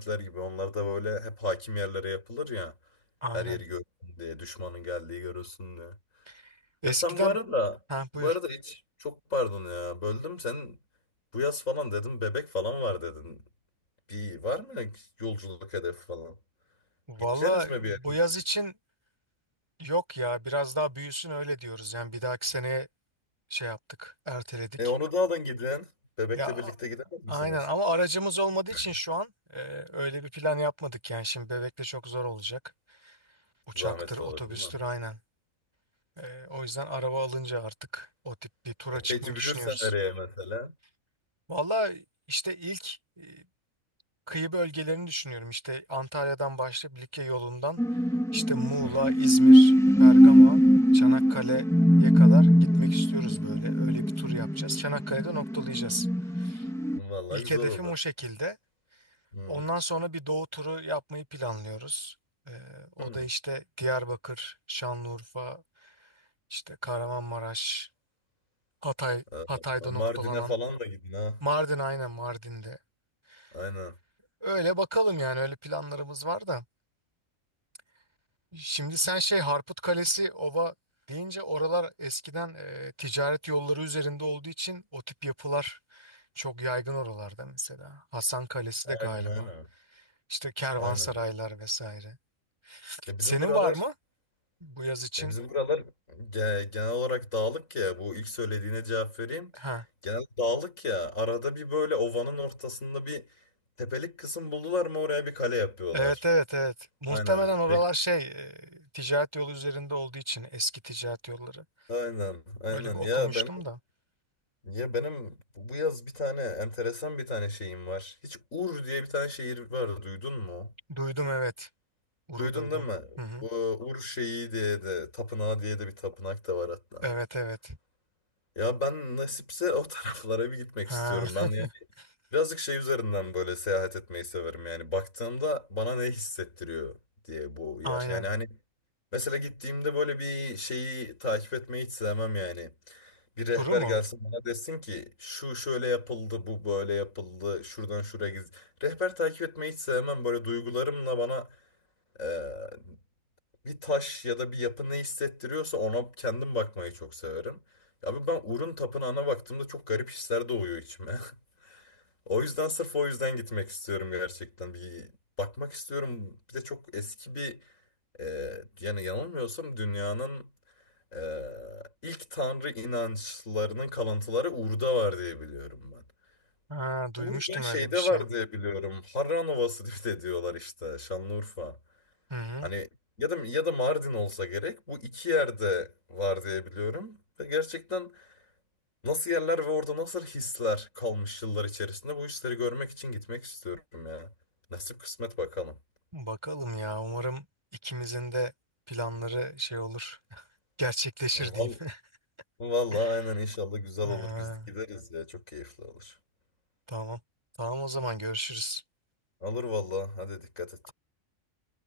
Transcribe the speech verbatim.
Kentler gibi. Onlar da böyle hep hakim yerlere yapılır ya. Her Aynen. yeri görürsün diye, düşmanın geldiği görürsün diye. Ya sen bu Eskiden arada, ha bu buyur. arada hiç çok pardon ya böldüm. Sen bu yaz falan dedin, bebek falan var dedin. Bir var mı yolculuk hedefi falan? Valla Gideceksiniz mi bir yere? bu yaz için yok ya, biraz daha büyüsün öyle diyoruz. Yani bir dahaki seneye şey yaptık, E erteledik. onu da alın gidin. Bebekle Ya birlikte gidemez aynen, misiniz? ama aracımız olmadığı için şu an e, öyle bir plan yapmadık yani. Şimdi bebekle çok zor olacak. Uçaktır, Zahmetli olur değil mi? otobüstür, aynen. E, o yüzden araba alınca artık o tip bir tura E çıkmayı peki büyürse düşünüyoruz. nereye mesela? Valla işte ilk e, kıyı bölgelerini düşünüyorum. İşte Antalya'dan başlayıp Likya yolundan işte Muğla, İzmir, Bergama, Çanakkale'ye kadar gitmek istiyoruz böyle. Öyle bir tur yapacağız. Çanakkale'de noktalayacağız. Vallahi İlk güzel hedefim o olur. şekilde. Hı. Ondan sonra bir doğu turu yapmayı planlıyoruz. Ee, o da Hı. işte Diyarbakır, Şanlıurfa, işte Kahramanmaraş, Hatay, Hatay'da E, Mardin'e noktalanan. falan da gidin ha. Mardin, aynen, Mardin'de. Aynen. Öyle bakalım yani, öyle planlarımız var da. Şimdi sen şey Harput Kalesi, Ova deyince oralar eskiden e, ticaret yolları üzerinde olduğu için o tip yapılar çok yaygın oralarda mesela. Hasan Kalesi de Aynen galiba. aynen. İşte Aynen. kervansaraylar vesaire. Ya bizim Senin var buralar mı bu yaz ya için? bizim buralar ge- genel olarak dağlık ya. Bu ilk söylediğine cevap vereyim. Ha, Genel dağlık ya. Arada bir böyle ovanın ortasında bir tepelik kısım buldular mı oraya bir kale evet, yapıyorlar. evet, evet. Aynen. Muhtemelen Bek oralar şey e, ticaret yolu üzerinde olduğu için, eski ticaret yolları. aynen. Öyle bir Aynen. Ya ben okumuştum da. ya benim bu yaz bir tane enteresan bir tane şeyim var. Hiç Ur diye bir tane şehir var. Duydun mu? Duydum, evet. Uru Duydun değil duydum. mi? Hı hı. Bu Ur şeyi diye de tapınağı diye de bir tapınak da var hatta. Evet, evet. Ya ben nasipse o taraflara bir gitmek Ha. istiyorum. Ben yani birazcık şey üzerinden böyle seyahat etmeyi severim. Yani baktığımda bana ne hissettiriyor diye bu yer. Yani Aynen. hani mesela gittiğimde böyle bir şeyi takip etmeyi hiç sevmem yani. Bir Turu rehber mu? gelsin bana desin ki şu şöyle yapıldı, bu böyle yapıldı, şuradan şuraya giz. Rehber takip etmeyi hiç sevmem. Böyle duygularımla bana bir taş ya da bir yapı ne hissettiriyorsa ona kendim bakmayı çok severim. Abi ben Urun Tapınağı'na baktığımda çok garip hisler doğuyor içime. O yüzden sırf o yüzden gitmek istiyorum gerçekten. Bir bakmak istiyorum. Bir de çok eski bir e, yani yanılmıyorsam dünyanın e, ilk tanrı inançlarının kalıntıları Ur'da var diye biliyorum ben. Ha, Ur'da duymuştum öyle bir şeyde şey. var diye biliyorum. Harran Ovası diye de diyorlar işte Şanlıurfa. Hı hı. Hani ya da ya da Mardin olsa gerek. Bu iki yerde var diye biliyorum. Ve gerçekten nasıl yerler ve orada nasıl hisler kalmış yıllar içerisinde bu hisleri görmek için gitmek istiyorum ya. Nasip kısmet bakalım. Bakalım ya, umarım ikimizin de planları şey olur. Gerçekleşir diyeyim. Val- Vallahi aynen inşallah güzel olur. Biz Ee, gideriz ya çok keyifli olur. tamam. Tamam, o zaman görüşürüz. Olur vallahi. Hadi dikkat et.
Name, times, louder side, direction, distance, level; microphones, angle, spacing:
voice 1, 0.0-2.7 3.3-6.0 6.8-7.8 8.1-10.8 11.3-13.4 14.1-16.4 17.2-18.2 24.8-25.9 26.2-27.6 28.7-28.8 33.7-34.8 38.9-40.7 48.8-49.1 57.0-57.9 59.3-59.7 63.0-63.3 69.3-71.4 73.5-73.9 88.9-89.7 90.8-91.2 93.1-93.8 95.2-99.6 100.0-103.3 103.8-106.1 107.1-107.8 111.9-113.5 114.6-120.7 122.4-127.1 128.6-131.7 132.3-137.0 137.3-138.6 139.1-151.6 152.2-153.0 153.6-157.6 158.0-161.4 161.6-162.0 162.3-165.1 165.4-167.7 168.2-170.5 171.1-176.0 177.2-181.8 182.6-182.9 183.2-188.3 189.0-194.3 194.7-195.8 201.4-201.8 202.6-206.1 209.4-210.9, left 3 dB, 70° left, 5.6 m, -32 dB
voice 2, 3.2-3.6 6.3-6.4 6.8-7.4 7.9-8.3 17.1-17.7 18.0-18.8 19.8-22.9 23.5-24.7 26.3-26.7 27.3-32.6 33.0-33.2 33.7-35.2 36.2-38.3 38.6-39.9 41.5-43.5 44.3-48.0 48.3-49.7 50.0-50.6 50.9-51.7 52.0-56.1 56.4-56.7 57.3-58.6 59.5-62.1 62.5-65.9 66.5-67.9 68.8-70.5 71.4-72.8 73.3-73.5 74.4-76.6 78.5-80.7 81.1-89.5 90.3-92.2 92.6-93.9 94.6-95.4 99.6-99.8 105.9-106.7 107.0-111.6 112.7-113.8 120.9-121.7 122.3-122.8 123.2-123.5 127.0-127.8 130.9-131.7 137.8-138.3 143.6-144.0 176.7-178.2 182.3-182.7 196.1-197.5 197.8-198.5 198.9-200.4 200.8-202.0 202.9-203.1 204.0-204.6 206.9-207.2 207.6-208.8, right 1 dB, 20° right, 6.3 m, -31 dB
sound 1, 47.8-57.0, equal, ahead, 2.4 m, -20 dB
omnidirectional pair, 1.4 m